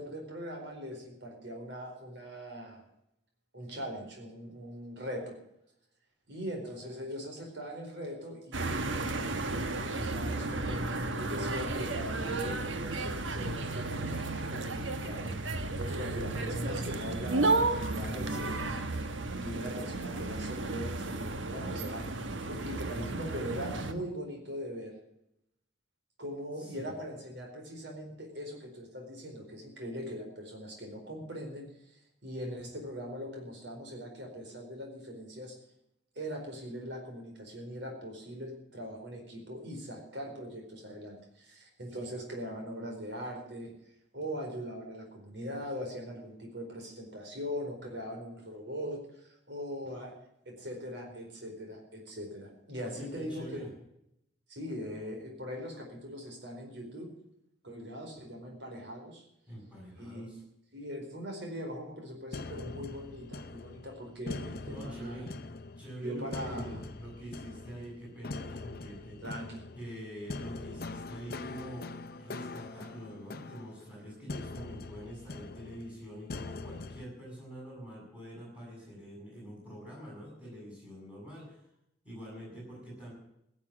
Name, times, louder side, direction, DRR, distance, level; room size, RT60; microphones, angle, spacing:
voice 1, 0.0-2.8 3.5-5.4 6.3-10.8 11.1-15.3 15.8-19.0 19.3-22.2 22.5-25.0 26.2-35.6 36.1-43.7 44.1-50.2 50.5-53.4 54.5-57.1 57.6-59.2 60.0-60.4 60.7-65.2 66.0-66.9 69.2-69.7, equal, 65° right, 2 dB, 4.6 m, -41 dB
sound 1, 8.5-23.9, right 2 dB, 85° right, 1.3 m, -33 dB
voice 2, 26.6-26.9 52.8-53.7 59.5-60.4 64.6-65.3 65.8-69.2 69.8-81.7 82.0-83.1, equal, 5° right, -4 dB, 7.5 m, -45 dB
sound 2, 62.3-77.1, left 3 dB, 50° left, 0.7 m, -43 dB
17.0 x 7.4 x 8.6 m, 0.80 s
head